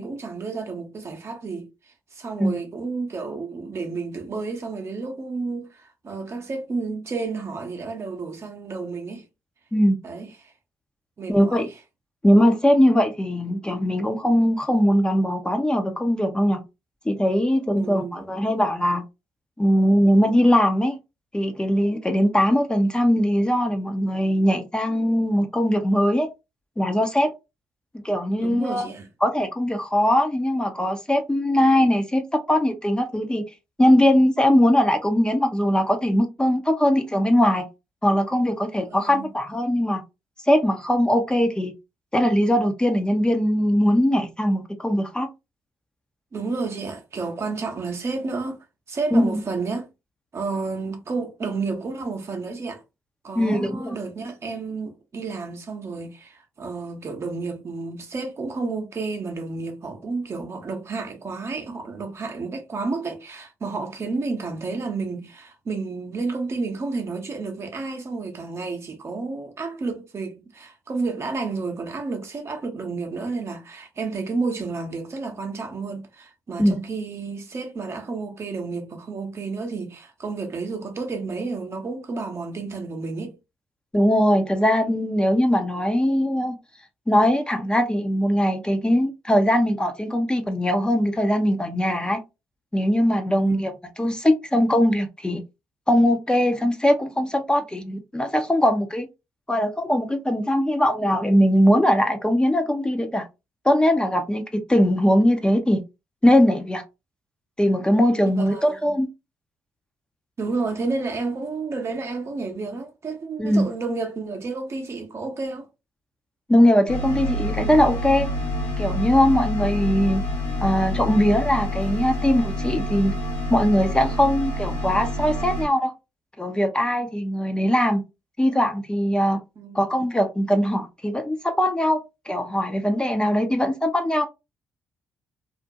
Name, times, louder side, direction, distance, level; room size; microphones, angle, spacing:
voice 1, 0.0-1.7 2.1-9.3 10.0-10.5 11.2-11.7 17.8-18.3 28.4-29.1 38.7-39.3 46.3-49.9 50.3-52.8 53.2-83.4 93.3-93.6 108.2-109.0 110.4-115.7 129.6-129.8, right 4 dB, 40° right, 0.7 m, -31 dB
voice 2, 11.3-11.7 12.2-16.6 17.1-19.0 19.6-21.0 21.3-26.3 26.8-27.3 28.0-28.9 29.2-33.4 33.8-37.7 38.0-40.0 40.5-41.7 42.1-45.3 49.1-49.4 53.4-54.0 76.6-76.8 83.9-86.6 87.1-92.2 92.7-93.7 94.0-95.4 95.9-99.1 99.5-103.3 103.6-105.8 106.2-106.8 107.6-109.1 113.4-113.7 116.5-118.3 118.8-120.2 120.6-123.1 123.5-125.9 126.4-128.0 128.4-129.4 129.7-134.3, equal, 15° left, 0.6 m, -20 dB
sound 1, 116.9-125.7, left 1 dB, 80° left, 0.9 m, -28 dB
2.4 x 2.1 x 2.6 m
hypercardioid pair, 40°, 7 cm